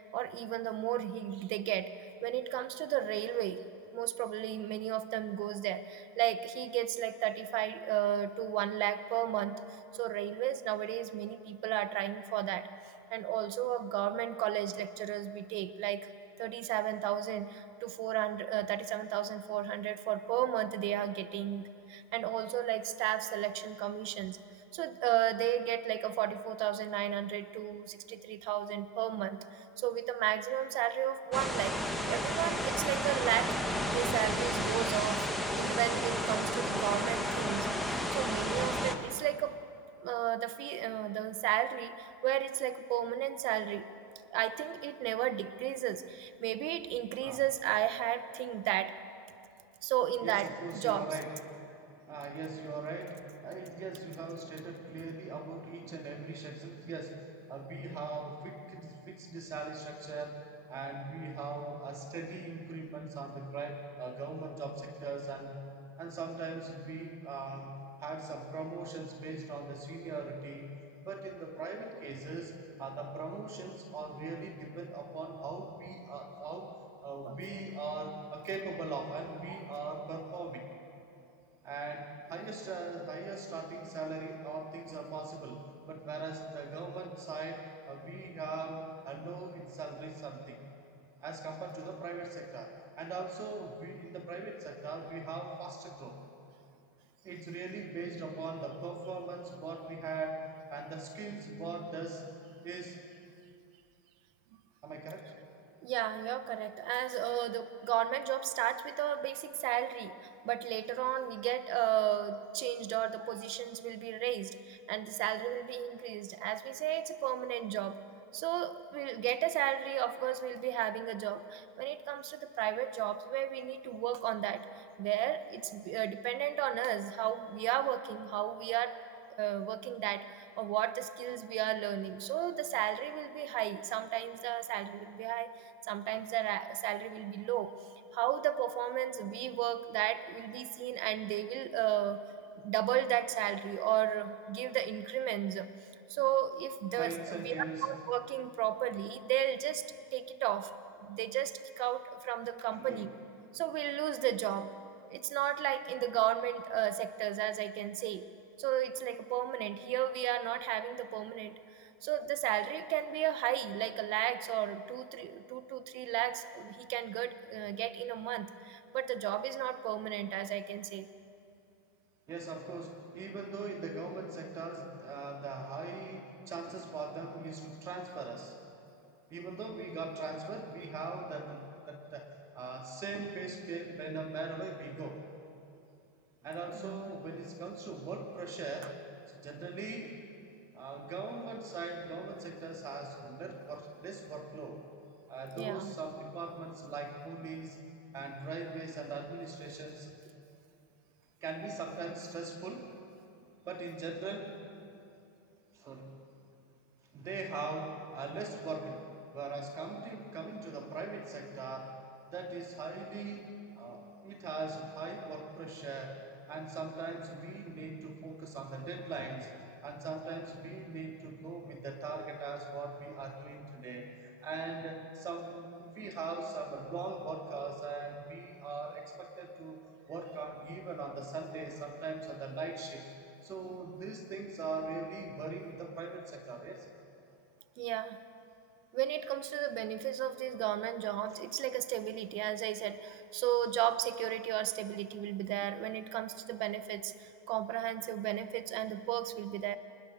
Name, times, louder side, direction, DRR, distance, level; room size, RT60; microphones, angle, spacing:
voice 1, 0.1-1.9 2.2-3.6 3.9-12.7 13.1-16.1 16.4-24.4 24.7-33.6 33.9-35.3 35.5-39.6 40.0-43.9 44.3-49.0 49.8-51.1 77.2-77.4 79.5-79.6 105.8-118.0 118.3-124.6 125.0-129.0 129.4-135.5 135.9-137.7 138.1-142.2 142.6-145.7 146.1-147.5 147.8-149.8 150.1-150.7 151.0-153.1 153.5-154.7 155.1-158.3 158.6-171.1 186.7-187.1 195.6-195.9 237.8-238.2 238.9-249.8, right 13 dB, 45° right, 13 dB, 1.0 m, -34 dB
sound 1, 31.3-38.9, left 1 dB, ahead, 1.7 m, -33 dB
voice 2, 50.2-51.3 52.1-60.4 60.7-65.6 66.0-70.7 71.0-72.5 72.8-76.7 77.0-80.6 81.6-90.6 91.2-92.7 93.0-96.2 97.2-100.4 100.7-102.2 102.6-103.0 104.8-105.3 147.0-147.9 152.7-153.1 172.3-178.6 179.3-182.3 182.5-185.2 186.4-188.9 189.3-190.1 190.7-194.8 195.3-197.8 198.1-200.1 201.4-202.9 203.6-204.6 205.7-206.1 207.1-209.1 209.3-211.9 212.3-216.1 216.5-219.5 219.8-229.8 230.1-233.1 233.4-236.9, right 4 dB, 25° right, 2 dB, 2.5 m, -41 dB
28.0 x 20.5 x 6.4 m, 2.6 s
supercardioid pair, 140°, 11 cm